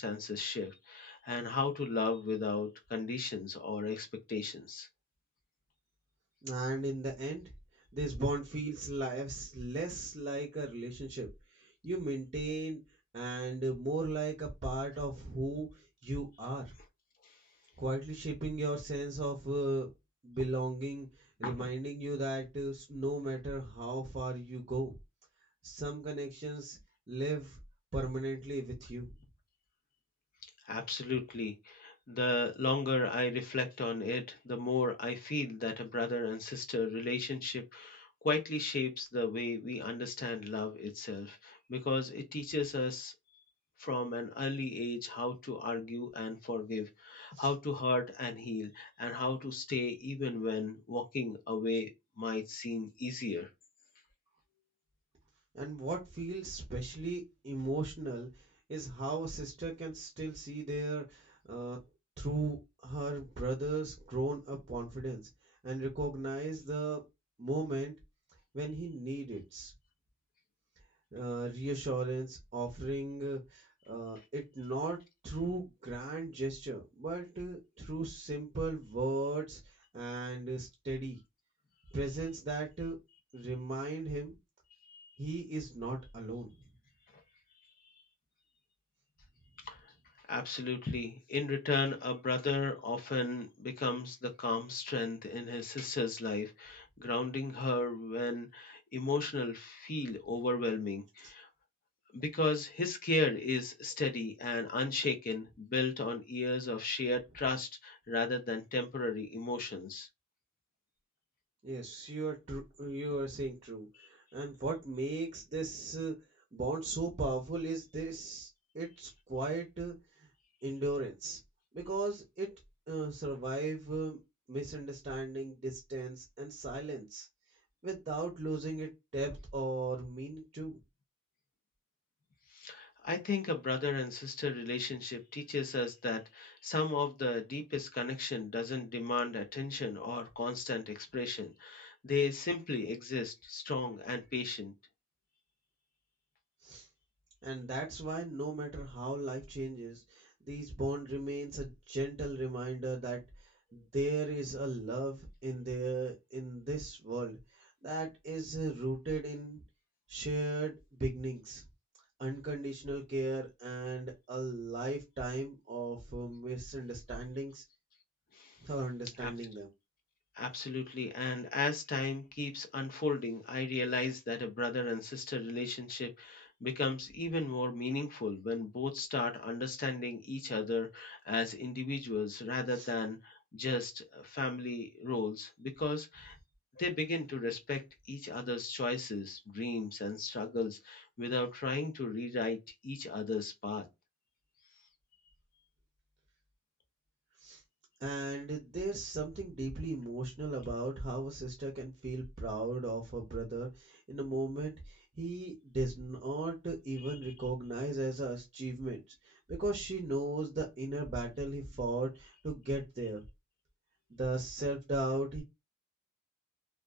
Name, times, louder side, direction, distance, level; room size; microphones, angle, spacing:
voice 1, 0.0-4.9 21.4-21.6 30.7-43.1 43.8-51.9 52.2-53.5 84.8-85.1 89.6-89.8 90.3-101.5 102.1-110.1 114.0-114.1 132.5-144.7 168.3-168.6 169.2-169.3 170.4-186.4 186.8-187.8 188.1-192.6 192.8-193.8 207.0-207.1, left 3 dB, 45° left, 0.5 m, -35 dB
voice 2, 6.4-7.4 7.9-11.3 11.5-12.8 13.1-16.7 17.8-19.9 20.2-21.1 21.4-24.9 25.6-26.8 27.1-27.6 27.9-29.1 47.3-47.5 55.5-58.3 58.7-61.8 62.2-65.2 65.6-67.0 67.4-67.9 68.5-69.7 71.1-75.0 75.2-81.2 81.9-83.0 83.3-84.4 85.2-86.5 111.6-116.1 116.5-118.5 118.7-120.3 120.6-121.4 121.7-122.5 122.9-124.2 124.5-127.3 127.8-130.8 146.6-146.9 147.4-153.2 153.7-159.6 160.1-161.6 162.2-167.6 168.6-169.7 182.7-182.9 197.4-197.6 198.0-213.2 214.1-215.4, right 2 dB, 30° right, 0.5 m, -37 dB
2.5 x 2.3 x 2.3 m
head